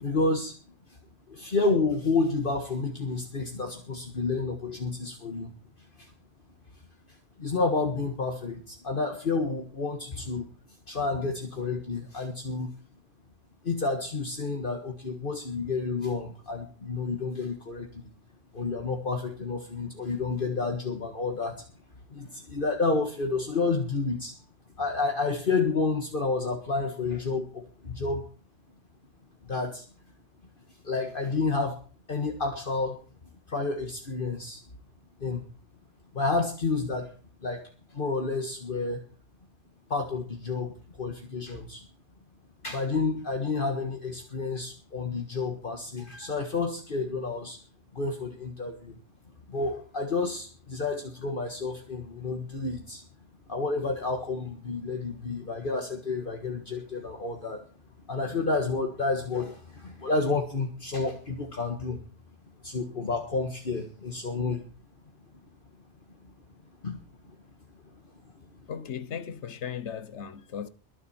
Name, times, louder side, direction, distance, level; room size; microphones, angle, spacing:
voice 1, 0.0-0.6 0.9-1.0 1.3-5.5 5.8-6.1 7.1-10.5 10.9-12.7 13.6-18.1 18.5-21.6 22.1-24.4 24.8-28.2 29.4-29.9 30.8-31.8 32.1-33.0 33.5-34.6 35.2-35.4 36.1-37.1 37.4-39.0 39.9-41.9 42.6-47.6 47.9-49.0 49.5-53.0 53.5-57.7 58.1-62.0 62.6-64.7 66.2-66.3 66.8-67.0 67.9-68.0 68.4-68.5, left 3 dB, 50° left, 1.8 m, -30 dB
voice 2, 68.7-70.7, left 8 dB, 85° left, 1.3 m, -36 dB
22.0 x 8.0 x 4.4 m
omnidirectional pair, 1.1 m